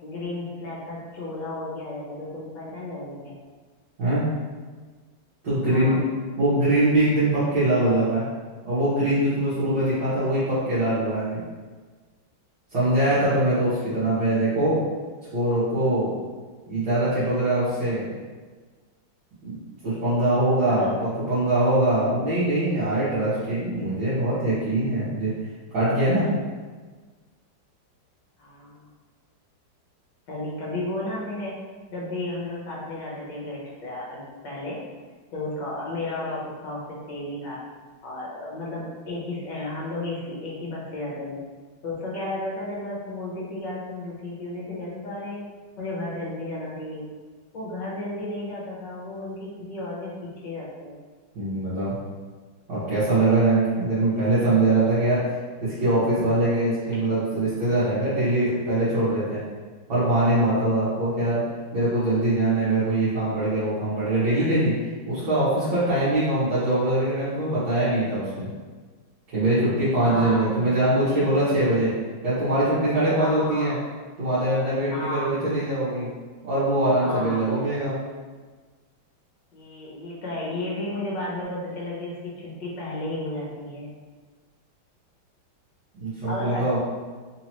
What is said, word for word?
Green flag का चोला हो गया रहता तो तुम पहन लोगे? हैं? तो ग्रीन, हाँ। वो ग्रीन भी एक दिन पक्के लाल हो जाता है। और वो ग्रीन जो तुम्हें शुरू में दिखा था वही पक्के लाल हुआ है अभी। समझाया था तुम्हें दोस्त की तरह, मैं देखो छोड़ को, ये ज्यादा चिपक रहा है उससे, कुछ पंगा होगा, अरे पक पंगा होगा। नहीं नहीं, आई ट्रस्ट हिम, मुझे बहुत यकीन है, मुझे काट गया ना। हाँ, तभी कभी वो ना मेरे, जब भी हम लोग साथ में जाते थे कहीं स- पहले, तो उसका मेरा और ऑफिस का ऑफिस सेम ही था। और मतलब एक ही हम लोग एक, एक ही बस से जाते थे। तो उसका क्या रहता था, जैसे उसको बोलती थी यार तुम रुकी क्यों नहीं, तो कहता था अरे मुझे घर जल्दी जाना था ये वो। वो घर जल्दी नहीं जाता था, वो उनकी किसी और के पीछे जाता था। हम्म, बताओ अब कैसा लग रहा है? जब मैं पहले समझा रहा था कि यार इसके ऑफिस वाले के, इसके मतलब रिश्तेदार है क्या, डेली पहले छोड़ देते हैं और बहाने मारता था आपको कि यार मेरे को जल्दी जाना है, मेरे को ये काम पड़ गया वो काम पड़ गया, डेली डेली। उसका ऑफिस का टाइम भी कम था, जॉब लगने के टाइम तुम्हें बताया नहीं था उसने कि मेरी छुट्टी पाँच बजे है, हाँ तुम्हें जानबूझ के बोला छः बजे। यार तुम्हारी छुट्टी साढ़े पाँच होती है, हाँ तुम आधा घंटा वेट नहीं हाँ। करोगे चली जाओगी, और वो आराम से वेला हाँ, घूमेगा। ये ये तो है, ये भी मुझे बाद में पता चला कि उसकी छुट्टी पहले ही हो जाती है। शौक और लगाओ।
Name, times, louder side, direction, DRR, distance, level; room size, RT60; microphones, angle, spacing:
voice 1, 0.0-3.3 5.7-6.1 20.8-20.9 28.4-28.9 30.3-31.5 31.9-34.8 35.3-37.6 38.0-41.4 41.8-45.4 45.8-47.1 47.5-51.0 56.9-57.1 70.0-70.7 71.1-71.3 73.2-73.7 74.9-75.3 77.0-77.4 79.5-83.9 86.3-86.8, left 2 dB, 65° left, -5 dB, 1.7 m, -33 dB
voice 2, 5.4-6.0 6.4-8.3 8.6-11.4 12.7-14.8 15.3-16.1 16.7-18.1 19.4-19.5 19.8-20.9 21.3-25.3 25.7-26.3 51.4-51.9 52.7-55.2 55.6-59.4 59.9-61.4 61.7-64.7 65.0-68.5 69.3-71.9 72.2-73.8 74.2-76.1 76.4-77.9 85.9-86.8, right 1 dB, 60° right, -15 dB, 1.9 m, -22 dB
4.3 x 2.8 x 3.0 m, 1.4 s
omnidirectional pair, 2.2 m